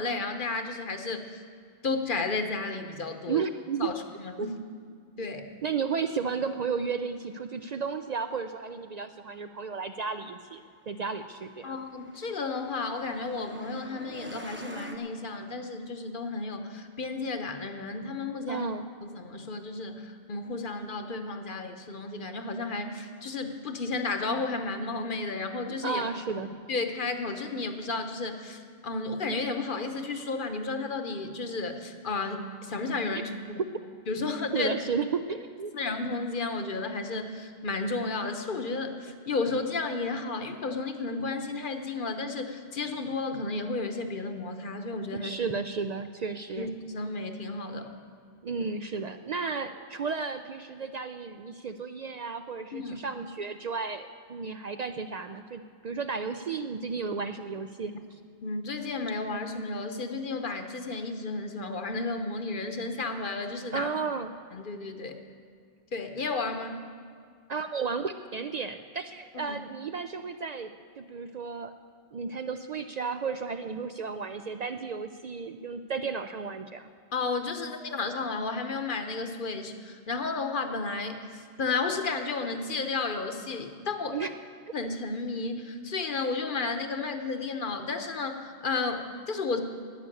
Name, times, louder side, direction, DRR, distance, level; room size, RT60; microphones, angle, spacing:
voice 1, 0.0-1.4 1.8-3.4 3.8-3.9 4.2-4.5 5.2-5.4 11.6-18.7 19.0-26.0 26.7-33.6 34.1-34.7 35.7-45.3 46.6-47.9 52.7-53.0 58.4-63.9 64.5-65.2 65.9-66.8 69.3-69.6 77.1-84.2 84.7-89.6, left 3 dB, 50° left, 6 dB, 1.0 m, -32 dB
voice 2, 3.3-3.9 4.4-4.5 5.6-11.8 18.5-18.9 25.8-26.5 33.1-33.2 34.5-35.7 45.1-46.7 48.4-57.9 63.7-64.3 67.5-71.7 72.1-76.8 84.1-84.3, right 5 dB, 60° right, 9 dB, 0.4 m, -33 dB
Truck, 10.8-15.0, right 1 dB, 10° right, 0.8 m, -47 dB
11.0 x 8.1 x 9.8 m, 2.1 s
omnidirectional pair, 1.1 m